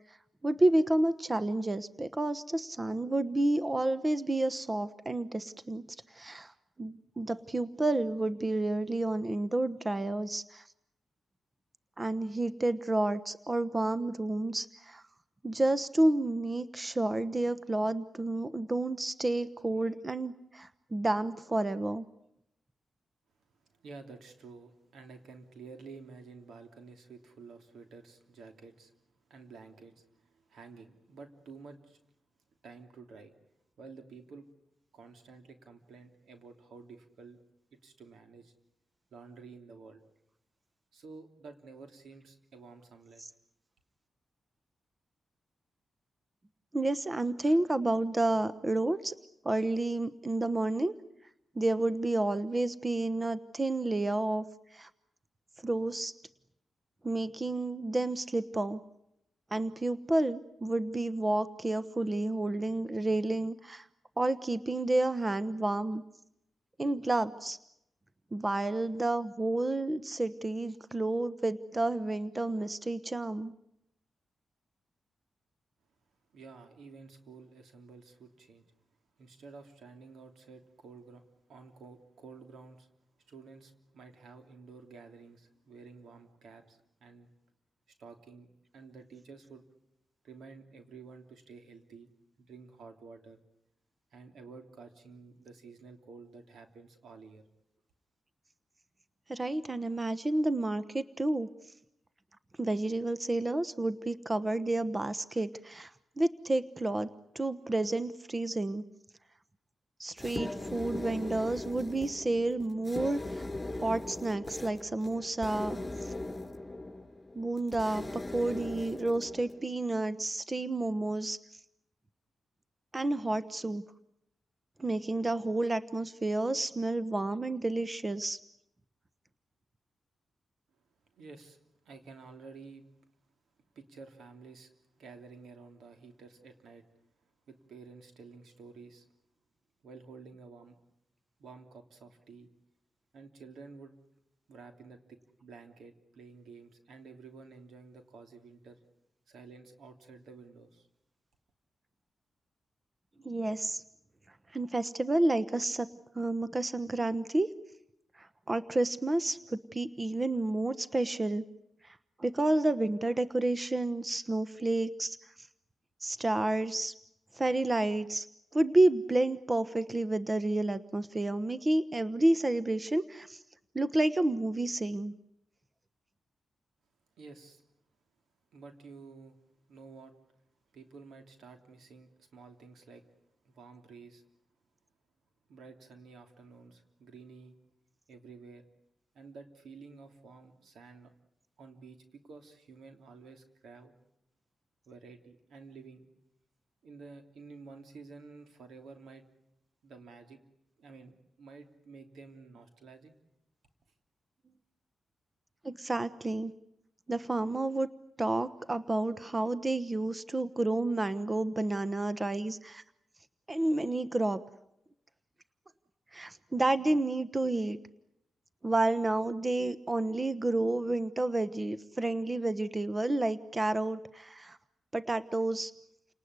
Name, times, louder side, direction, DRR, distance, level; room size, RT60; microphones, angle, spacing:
voice 1, 0.4-5.8 6.1-10.7 12.0-15.0 15.4-22.0 43.2-43.3 46.7-49.1 49.4-50.9 51.5-54.4 54.7-54.9 55.6-56.1 57.0-58.8 59.5-63.9 64.2-66.0 66.8-67.6 68.3-73.5 99.3-101.5 102.6-105.9 106.2-107.1 107.3-108.8 110.0-113.5 113.8-116.1 117.3-121.4 122.9-123.8 124.8-128.4 153.2-153.8 154.5-155.9 156.1-157.5 158.2-161.4 161.8-165.2 166.0-166.9 167.3-168.3 168.5-173.4 173.7-175.1 205.6-206.5 207.1-207.9 208.2-212.8 213.5-214.4 216.1-217.8 218.6-224.6 224.9-225.7, right 2 dB, 25° right, 13 dB, 1.1 m, -30 dB
voice 2, 23.5-28.9 29.3-32.0 32.6-33.3 33.8-34.5 34.9-37.4 37.8-38.5 39.1-40.0 40.9-43.2 76.3-78.6 79.2-81.2 81.5-82.9 83.3-87.3 88.0-88.5 88.7-89.6 90.2-92.1 92.4-93.4 94.1-97.4 131.1-131.6 131.8-132.8 133.7-134.7 135.0-136.8 137.5-139.0 139.8-140.7 141.4-142.5 143.1-143.9 144.5-148.8 149.3-150.9 177.2-177.6 178.5-179.4 179.7-180.1 180.7-183.0 183.4-184.2 185.5-187.6 188.1-188.6 189.1-191.1 191.6-193.9 194.9-196.1 196.8-199.2 199.8-200.4 200.8-201.1 201.4-203.1, right 4 dB, 90° right, 6 dB, 3.0 m, -51 dB
sound 1, 110.2-119.7, left 2 dB, 20° left, 4.6 m, -40 dB
30.0 x 19.0 x 9.6 m, 0.82 s
cardioid pair, 70°, 0 cm